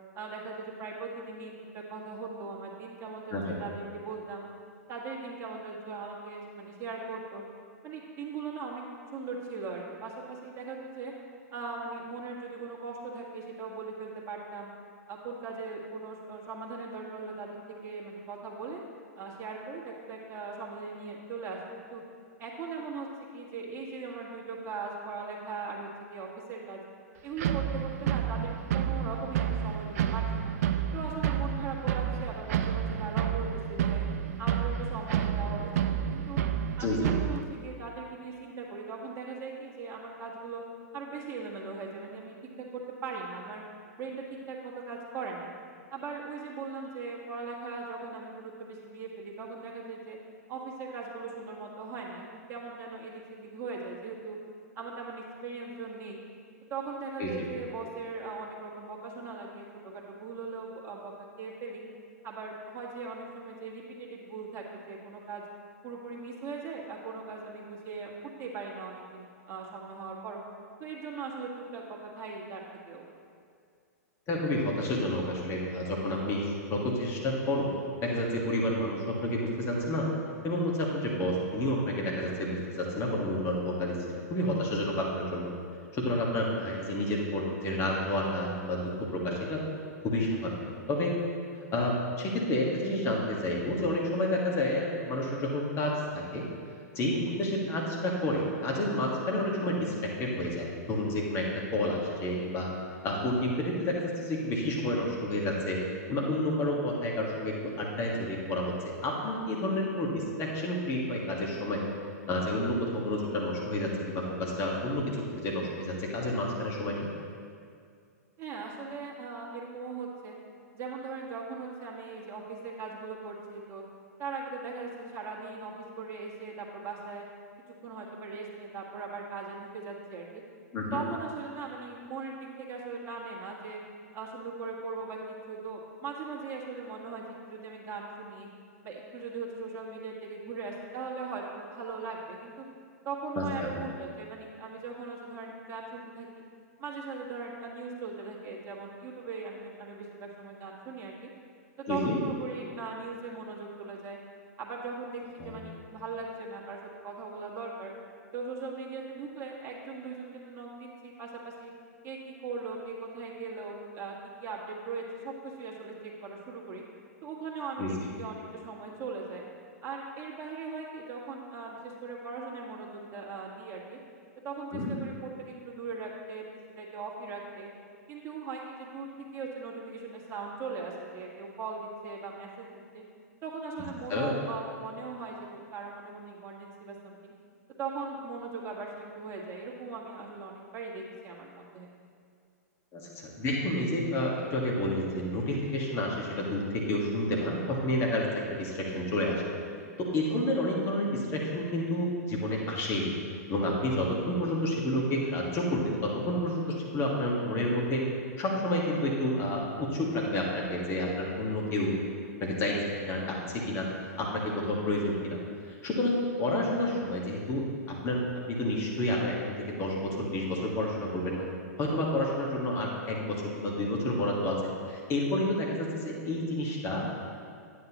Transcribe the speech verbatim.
আ দেখা যেত যে প্রায় প্রতিদিনই টুকটাক কথা হতো। আমার দিন কেমন হ্যাঁ, যাচ্ছে হ্যাঁ। তাদেরকে বলতাম। তাদের দিন কেমন যাচ্ছে আমাকে মানে শেয়ার করত। মানে দিনগুলো না অনেক সুন্দর ছিল আরকি। পাশাপাশি দেখা যাচ্ছে যে আ মানে মনের যদি কোনো কষ্ট থাকে সেটাও বলে ফেলতে পারতাম। আ কোন কাজে কোনো স সমাধানের দরকার হলে তাদের থেকে মানে কথা বলে আ শেয়ার করে একটা একটা সমাধান নিয়ে চলে আসতো। তো এখন এমন হচ্ছে কি যে এই যে আমার দুটো কাজ, পড়ালেখা আর হচ্ছে গিয়ে অফিসের কাজ, এগুলো করতে, করতে না তাদেরকে কোনো রকমই আমি সময় দিতে পারছি না। তো আসলে মন খারাপও লাগছে আবার মাঝে, মাঝে তারাও বলতেছে যে আমারও একটু সময় দেওয়া উচিত। কিন্তু জি, আমি জি। যখন হচ্ছে গিয়ে তাদেরকে নিয়ে চিন্তা করি তখন দেখা যায় কি যে আমার কাজগুলো আরো বেশি এলোমেলো হয়ে যায়। মানে আমি ঠিকঠাক করতে পারি না। আমার ব্রেইনটা ঠিকঠাক মতো কাজ করে না। আবার ওই যে বললাম যে পড়ালেখা যখন আমি গুরুত্ব বেশি দিয়ে ফেলি তখন দেখা যায় যে অফিসের কাজগুলো সুন্দর মতো হয় না। কেমন যেন এদিক সেদিক হয়ে যায়। যেহেতু আমার তেমন এক্সপেরিয়েন্স ও নেই। তখন দেখা জি, জি। যায় যে বসের আ অনেক রকম বকাশোনা লাগে। ছোটখাটো ভুল হলেও আ বকা খেয়ে ফেলি। আবার হয় যে অনেক সময় যে রিপিটেটিভ ভুল থাকে যে কোন কাজ পুরোপুরি মিস হয়ে যায় আর কোন কাজ আমি বুঝে উঠতেই পারি না অনেকদিন আ সময় হওয়ার পরও। তো এর জন্য আসলে টুকটাক বকা খাই তার থেকেও। এটা খুবই হতাশাজনক আসলে আ যখন আপনি শত চেষ্টার পরও দেখা যাচ্ছে পরিবারের মানুষও আপনাকে বুঝতে চাচ্ছে না এবং হচ্ছে আপনার যে বস তিনিও আপনাকে দেখা যাচ্ছে বুঝতে চাচ্ছে না বরং উল্টো আরো বকা দিচ্ছে। এটা খুবই হতাশাজনক আপনার জন্য। সুতরাং আপনার আ এই যে নিজের উপর যে রাগ হওয়াটা কিংবা দুঃখ প্রকাশ এটা খুবই স্বাভাবিক। তবে আ সেক্ষেত্রে একটা জিনিস জানতে চাইবো যে অনেক সময় দেখা যায় মানুষের যখন কাজ থাকে, যেই মুহূর্তে সে কাজটা করে, কাজের মাঝখানে অনেক সময় distracted হয়ে যায়। ধরুন যে কোনো একটা কল আসছে কিংবা আ ফোন টিপতে, টিপতে দেখা যাচ্ছে যে একটু বেশি সময় নষ্ট হয়ে যাচ্ছে কিংবা অন্য কারো কথায় কারো সঙ্গে একটু আড্ডায় জড়িয়ে পড়া হচ্ছে। আপনার কি এ ধরনের কোনো distraction ফিল হয় কাজের সময়? আ যে অন্য কোথাও মনোযোগটা নষ্ট হয়ে যাচ্ছে কিংবা ফোকাসটা অন্য কিছুর দিকে যে নষ্ট হয়ে যাচ্ছে কাজের মাঝখানের সময়টা? হ্যাঁ, আসলে আ এরকমও হচ্ছে। যেমন ধরেন যখন হচ্ছে আমি এই যে অফিসের কাজগুলো করছি, তো তার আগে তো দেখা যাচ্ছে যে সারাদিন অফিস করে এসে তারপর বাসায় কিছুক্ষণ হয়তোবা রেস্ট নিয়ে তারপর আবার কাজে ঢুকে যাচ্ছি আরকি। হুম, হুম। তখন আসলে না মানে মনের দিক থেকে আসলে টানে না যে আ সুন্দর করে পড়বো বা কিছু। তো মাঝে, মাঝেই আসলে মনে হয় যে একটু যদি আমি গান শুনি বা একটু যদি হচ্ছে সোশ্যাল মিডিয়া থেকে ঘুরে আসি তাহলে হয়তো ভালো লাগবে। কিন্তু তখন হয় আচ্ছা। আরো উল্টো যে মানে আমি যখন হচ্ছে ধরেন গান শুনতে থাকি মাঝে সাঝে ধরেন আ নিউজ চলতে থাকে। যেমন YouTube এ আমি আমি বেশিরভাগ সময় গান শুনি আরকি। তো জি, জি। তখন পুরোপুরি আ নিউজে মনোযোগ চলে যায়। আবার যখন দেখছি যে মানি ভাল লাগছে না, কারো সাথে কথা বলা দরকার। তো সোশ্যাল মিডিয়াতে ঢুকলে এক জন দুই জনকে তো নক দিচ্ছি। পাশাপাশি কে কি করলো, কে কোথায় গেল, আ কি, কি আপডেট রয়েছে সবকিছুই আসলে চেক করা শুরু করি। তো ওখানেও আমি জি, জি। দেখি যে অনেকটা সময় চলে যায়। আর এর বাহিরে হয় কি যখন আ বিশেষ করে পড়াশোনায় মনোযোগটা আ দিই আরকি। তো তখন হুম, চেষ্টা করি ফোনটাকে একটু দূরে রাখতে, পিসিটাকে অফই রাখতে। কিন্তু হয় কি যে দূর থেকে হচ্ছে নোটিফিকেশন এর সাউন্ড চলে আসে যে কেউ কল দিচ্ছে বা মেসেজ দিচ্ছে। তখন আসলে আচ্ছা। মনেও আ মনেও হয় যে কারো মনে, মনে ইমার্জেন্সি বা সামথিং। তো তখন মনোযোগ আবার শিফট হয়ে যায়। এরকম আমি আসলে অনেকবারই দেখেছি আমার মধ্যে। আচ্ছা, আচ্ছা। দেখুন এই যে আ একটু আগে বললেন যে নোটিফিকেশন আসে সেটা দূর থেকেও শুনতে পান। তখনই দেখা যাচ্ছে একটা ডিস্ট্রাকশন চলে আসে। তো এ ধরনের অনেক ধরনের ডিস্ট্রাকশন কিন্তু জীবনে আসেই এবং আপনি যতক্ষণ পর্যন্ত সেগুলোকে গ্রাহ্য করবেন, ততক্ষণ পর্যন্ত সেগুলো আপনার মনের মধ্যে সবসময় কিন্তু একটু আ উৎসুক রাখবে আপনাকে যে আপনার অন্য কেউ আপনাকে চাইছে কিনা, ডাকছে কিনা, আপনাকে কোথাও প্রয়োজন কিনা। সুতরাং পড়াশোনার সময় যেহেতু আপনার আপনি তো নিশ্চয়ই আরো এখন থেকে দশ বছর বিশ বছর পড়াশোনা করবেন না। হয়তোবা পড়াশোনার জন্য আর এক বছর কিংবা দুই বছর বরাদ্দ আছে। এরপরেই তো দেখা যাচ্ছে যে এই জিনিসটা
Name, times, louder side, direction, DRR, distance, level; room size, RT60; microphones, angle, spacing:
voice 1, 0.1-4.4 4.9-7.4 7.8-8.8 9.1-11.1 11.5-14.7 15.1-18.8 19.1-22.0 22.4-23.1 23.3-26.8 27.2-30.5 30.9-34.0 34.4-36.4 36.8-40.6 40.9-42.4 42.7-43.6 44.0-45.5 45.9-50.2 50.5-54.4 54.7-56.2 56.7-61.8 62.2-65.4 65.8-70.4 70.8-73.0 118.4-120.3 120.7-123.8 124.2-127.2 127.8-130.4 130.9-133.8 134.1-138.5 138.8-142.6 143.0-146.4 146.8-151.3 151.8-154.2 154.6-157.9 158.3-161.7 162.0-166.8 167.2-169.4 169.8-174.0 174.4-176.4 176.8-177.7 178.1-183.0 183.4-187.3 187.8-191.9, right 4 dB, 30° right, -3 dB, 1.7 m, -39 dB
voice 2, 3.3-3.6 36.8-37.2 57.2-57.5 74.3-77.7 78.0-80.0 80.4-84.0 84.3-85.5 85.9-88.8 89.1-89.6 90.0-90.5 90.9-91.1 91.7-96.4 96.9-102.7 103.0-105.8 106.1-108.7 109.0-111.8 112.3-117.1 130.7-131.1 143.3-143.7 151.9-152.2 155.4-155.6 167.8-167.9 174.7-174.9 184.1-184.4 192.9-199.4 200.0-203.1 203.5-208.0 208.4-211.9 212.4-213.4 213.7-213.9 214.2-215.4 215.7-218.2 218.5-221.5 221.8-224.6 224.9-227.1, left 1 dB, 30° left, -2 dB, 1.7 m, -30 dB
sound 1, 27.4-37.4, right 9 dB, 60° right, 0.4 m, -30 dB
9.3 x 9.2 x 3.0 m, 2.2 s
hypercardioid pair, 120°, 9 cm